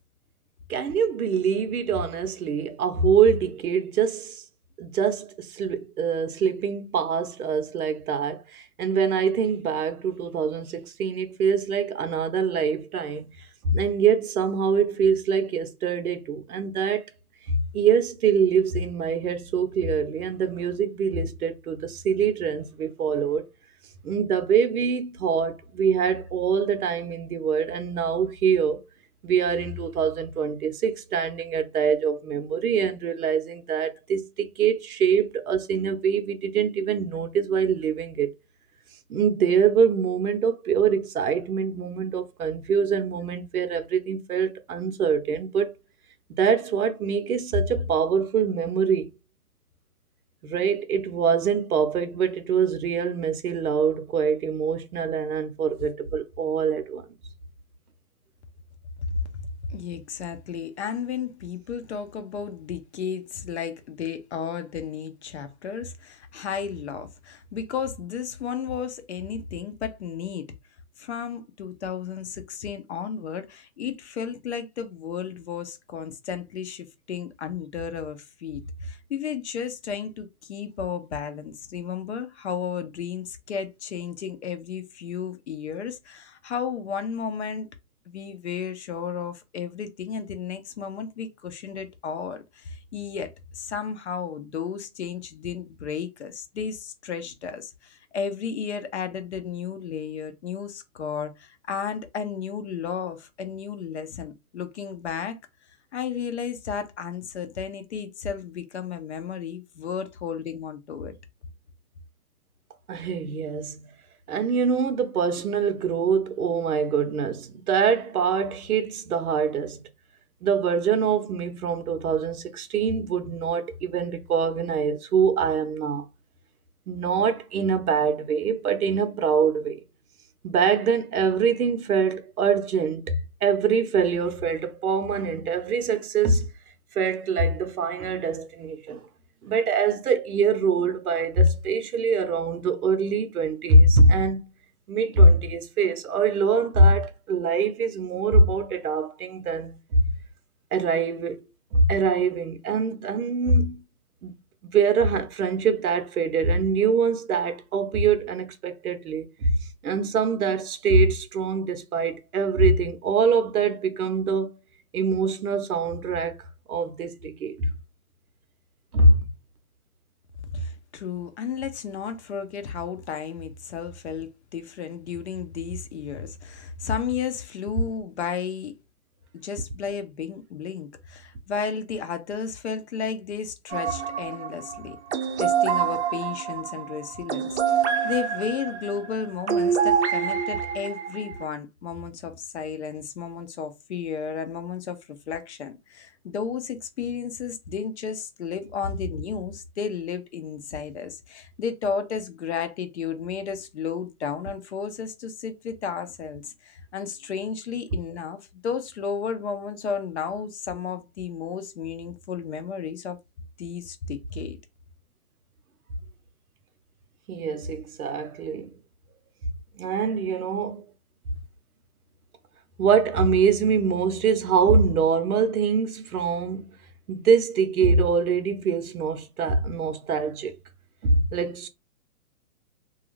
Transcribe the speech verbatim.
Can you believe it honestly? A whole decade just just sli- uh, slipping past us like that. And when I think back to two thousand sixteen, it feels like another lifetime. And yet somehow it feels like yesterday too. And that year still lives in my head so clearly. And the music we listed to, the silly trends we followed, mm, the way we thought we had all the time in the world, and now here we are in two thousand twenty-six, standing at the edge of memory and realizing that this decade shaped us in a way we didn't even notice while living it. Mm, there were moments of pure excitement, moment of confusion, moment where everything felt uncertain, but that's what makes it such a powerful memory, right? It wasn't perfect, but it was real, messy, loud, quite emotional, and unforgettable all at once. Exactly. And when people talk about decades like they are the neat chapters, I laugh because this one was anything but neat. From two thousand sixteen onward, it felt like the world was constantly shifting under our feet. We were just trying to keep our balance. Remember how our dreams kept changing every few years? How one moment we were sure of everything and the next moment we questioned it all. Yet somehow those changes didn't break us, they stretched us. Every year added a new layer, new score, and a new love, a new lesson. Looking back, I realized that uncertainty itself became a memory worth holding on to it. Yes. And you know, the personal growth, oh my goodness, that part hits the hardest. The version of me from two thousand sixteen would not even recognize who I am now. Not in a bad way, but in a proud way. Back then, everything felt urgent, every failure felt permanent, every success felt like the final destination. But as the year rolled by, the especially around the early twenties and mid twenties phase, I learned that life is more about adapting than arrive, arriving. And then were a ha- friendship that faded and new ones that appeared unexpectedly and some that stayed strong despite everything. All of that become the emotional soundtrack of this decade. True, and let's not forget how time itself felt different during these years. Some years flew by just by a bing- blink, while the others felt like they stretched endlessly, testing our patience and resilience. They were global moments that connected everyone, moments of silence, moments of fear, and moments of reflection. Those experiences didn't just live on the news, they lived inside us. They taught us gratitude, made us slow down, and forced us to sit with ourselves. And strangely enough, those slower moments are now some of the most meaningful memories of this decade. Yes, exactly. And you know, what amazed me most is how normal things from this decade already feels nostal- nostalgic. Like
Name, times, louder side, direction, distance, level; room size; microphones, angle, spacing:
voice 1, 0.7-4.4 4.8-13.3 13.6-17.0 17.5-23.4 24.0-28.8 29.2-38.3 39.1-45.7 46.4-49.1 50.4-57.0 112.9-113.9 114.3-119.8 120.4-126.1 126.9-129.8 130.4-136.5 137.0-139.1 139.4-144.4 144.9-150.0 150.7-153.8 154.2-154.4 154.6-164.5 164.9-166.4 166.7-167.7 168.9-169.2 217.3-218.7 219.8-220.8 222.8-226.7 227.1-230.6 231.0-231.7, right 5 dB, 90° right, 0.8 m, -24 dB
voice 2, 59.7-70.5 71.0-87.7 88.1-105.4 105.9-111.2 170.5-178.7 179.3-185.0 185.4-213.2 213.6-214.6, left 7 dB, 50° left, 0.6 m, -33 dB
sound 1, 183.7-191.4, right 8 dB, 55° right, 0.6 m, -26 dB
2.5 x 2.3 x 3.0 m
hypercardioid pair, 165°, 42 cm